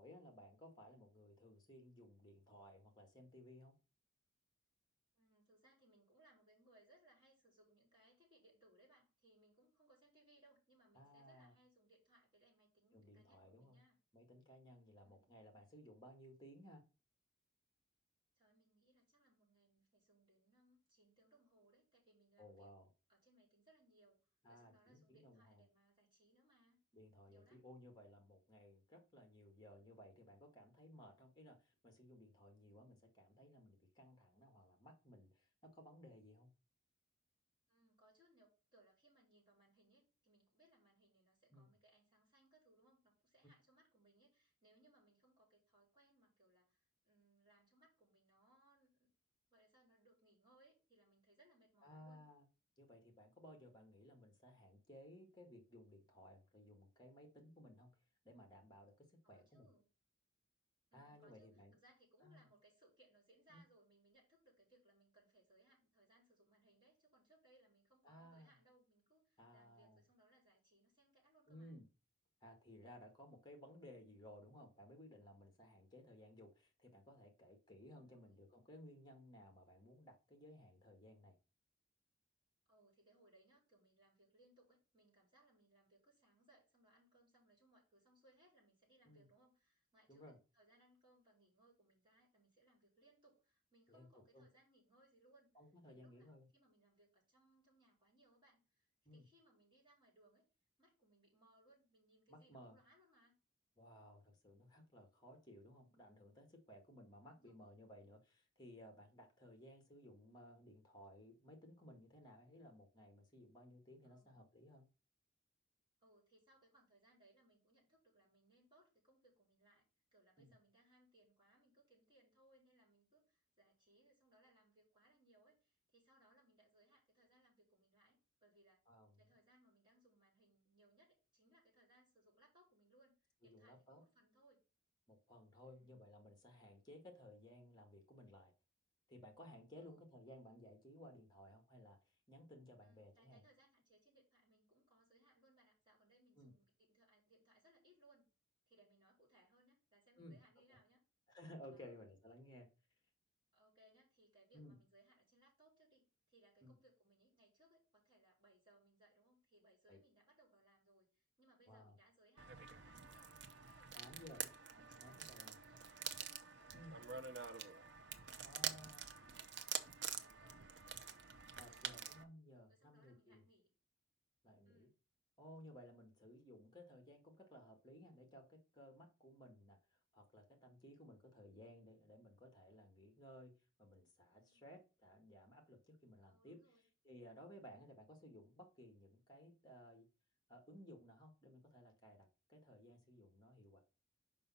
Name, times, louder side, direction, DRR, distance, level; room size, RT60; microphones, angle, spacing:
voice 1, 0.0-3.8 10.9-11.5 12.9-13.8 14.1-16.8 22.4-22.9 24.4-25.6 26.9-36.5 41.5-41.7 51.8-52.4 52.8-57.9 58.2-59.7 60.9-61.7 62.2-62.5 63.5-63.6 68.0-68.5 69.4-70.0 71.5-71.9 72.4-81.4 89.0-89.3 90.1-90.4 93.9-94.1 94.3-94.4 95.5-96.5 99.1-99.3 102.3-102.8 103.8-114.9 120.4-120.5 128.9-129.2 133.4-134.0 135.1-138.5 139.1-142.0 142.3-143.5 146.4-146.5 150.2-150.4 151.3-152.7 154.5-154.8 156.6-156.8 159.9-160.0 161.7-162.0 163.9-164.4 165.0-165.6 166.7-167.0 168.4-169.1 171.6-173.4 174.4-174.9 175.4-179.8 180.1-186.6 187.0-190.1 190.5-193.8, left 1 dB, 20° left, 4 dB, 2.0 m, -59 dB
voice 2, 5.1-14.0 15.0-15.3 18.3-22.7 23.1-24.2 24.5-26.8 27.3-27.7 37.7-49.1 49.5-52.2 59.2-59.9 60.9-71.8 77.9-78.4 82.7-95.5 95.9-100.4 100.8-103.3 107.2-107.8 114.0-114.5 116.0-119.8 120.1-128.8 129.2-133.2 133.4-134.6 135.6-136.0 139.8-140.1 142.8-148.2 148.7-151.0 151.7-151.9 153.5-164.2 164.7-167.3 168.1-169.5 170.0-171.2 171.5-172.1 172.7-173.7 174.6-175.0 184.3-184.7 186.2-186.9, right 1 dB, 25° right, -4 dB, 4.6 m, -71 dB
sound 1, 162.4-172.2, right 7 dB, 55° right, 0.7 m, -47 dB
5.4 x 5.3 x 5.7 m, 0.32 s
head